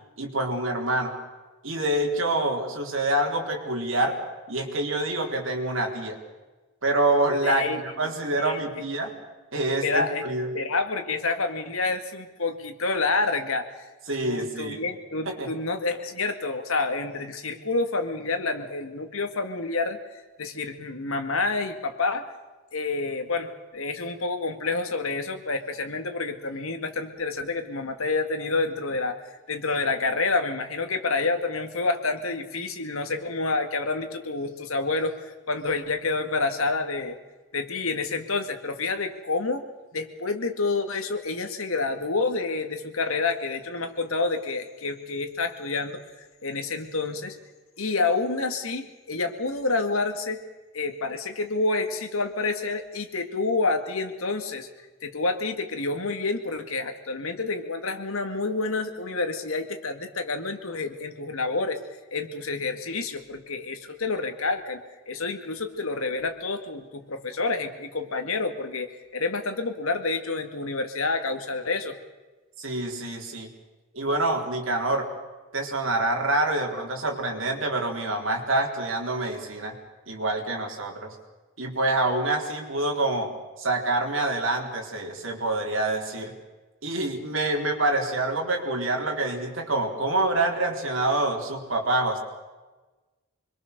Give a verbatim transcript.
y pues un hermano. Y de hecho sucede algo peculiar, y es que yo digo que tengo una tía, pero la que yo considero mi tía es... Espera, porque esa familia es un poquito larga. Sí, tú, sí. Tú, tú, tú, no, es cierto, o sea, entre el círculo familiar, la, el núcleo familiar, es decir, mamá y papá, eh, bueno, es un poco complejo sobre eso, especialmente porque también es bastante interesante que tu mamá te haya tenido dentro de la, dentro de la carrera. Me imagino que para ella también fue bastante difícil, no sé cómo que habrán dicho tus, tus abuelos cuando ella quedó embarazada de, de ti en ese entonces, pero fíjate cómo... Después de todo eso, ella se graduó de, de su carrera, que de hecho no me has contado de que, que, que estaba estudiando en ese entonces, y aún así ella pudo graduarse, eh, parece que tuvo éxito al parecer, y te tuvo a ti entonces, te tuvo a ti y te crió muy bien, porque actualmente te encuentras en una muy buena universidad y te estás destacando en tus, en tus labores, en tus ejercicios, porque eso te lo recalcan, eso incluso te lo revelan todos tus, tus profesores y, y compañeros, porque eres bastante popular de hecho en tu universidad a causa de eso. Sí, sí, sí. Y bueno, Nicanor, te sonará raro y de pronto sorprendente, pero mi mamá estaba estudiando medicina, igual que nosotros. Y pues aún así pudo como sacarme adelante, se, se podría decir. Y me, me pareció algo peculiar lo que dijiste, como cómo habrán reaccionado sus papás.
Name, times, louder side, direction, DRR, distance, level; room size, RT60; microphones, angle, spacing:
voice 1, 0.2-1.2 1.6-4.2 4.5-6.2 6.8-9.1 9.5-10.5 14.1-14.8 15.3-15.5 72.6-73.5 73.9-75.1 75.5-79.8 80.1-81.2 81.6-86.3 86.8-92.2, right 2 dB, 70° right, 1 dB, 3.8 m, -26 dB
voice 2, 7.4-7.8 8.4-8.6 9.8-10.3 10.5-13.7 14.1-20.0 20.4-22.3 22.7-29.2 29.5-37.2 37.5-39.6 39.9-46.1 46.4-47.4 47.8-50.4 50.7-54.7 55.0-61.8 62.1-64.8 65.1-72.0, left 3 dB, 80° left, 6 dB, 2.1 m, -28 dB
25.5 x 22.0 x 6.8 m, 1.2 s
head